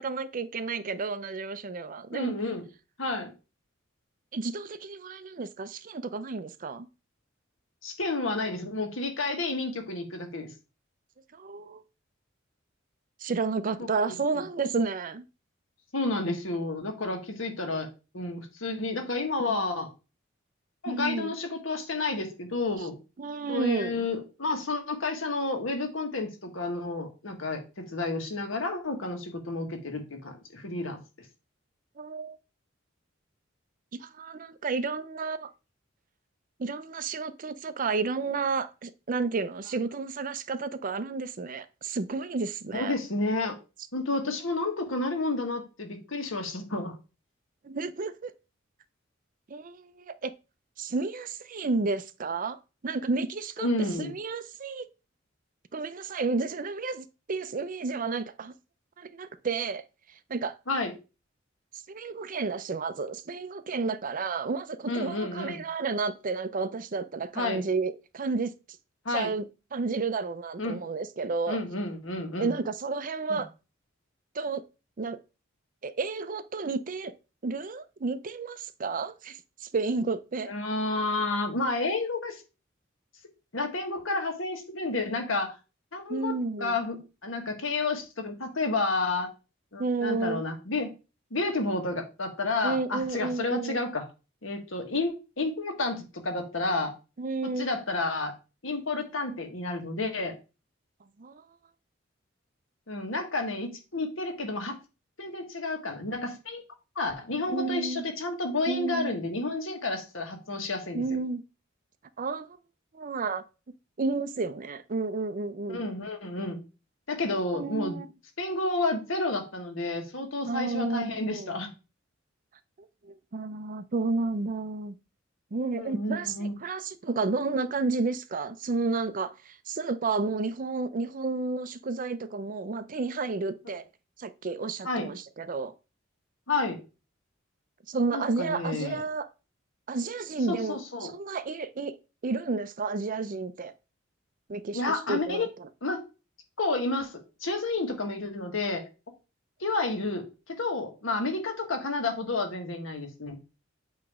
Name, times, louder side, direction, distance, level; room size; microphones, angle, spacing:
voice 1, 0.0-2.3 4.3-6.9 11.3-11.8 13.2-15.2 19.4-19.6 20.9-21.3 23.2-24.1 32.0-32.4 34.0-35.5 36.6-42.9 47.6-48.3 49.5-50.3 50.8-53.7 54.0-54.9 55.7-58.5 59.0-59.8 60.3-60.6 61.9-68.5 69.1-69.4 69.7-71.6 72.4-73.5 74.3-74.6 75.0-75.2 75.8-77.1 77.4-80.5 86.1-86.8 89.8-90.4 92.6-93.8 97.2-97.7 101.2-101.4 107.5-108.0 108.7-109.2 110.9-111.4 112.2-112.6 112.9-113.4 114.0-115.9 117.6-118.1 120.5-121.5 123.0-125.0 125.5-133.8 134.2-135.7 137.9-139.3 139.9-141.9 142.2-143.7 144.5-144.8 145.1-145.5, right 4 dB, 45° right, 0.5 m, -31 dB
voice 2, 2.1-2.6 3.0-3.3 7.8-10.5 13.8-14.2 15.9-17.9 18.1-19.9 20.8-23.0 23.5-31.0 42.7-43.6 43.9-46.9 53.6-54.1 60.7-60.9 64.9-65.6 67.4-67.6 69.1-69.3 70.6-70.8 71.5-72.5 73.3-73.4 80.5-82.4 83.5-85.5 85.9-86.3 86.6-89.3 89.7-90.9 91.3-94.0 94.4-96.9 97.6-98.3 98.6-100.3 102.9-104.8 105.2-106.6 107.0-111.0 115.7-116.6 117.1-118.0 118.4-121.7 125.8-126.6 134.8-135.1 136.5-136.8 138.1-139.0 140.5-141.1 144.7-145.5 145.8-146.0 146.6-148.8 149.6-153.4, left 2 dB, 90° left, 1.7 m, -30 dB
8.2 x 3.1 x 4.9 m
head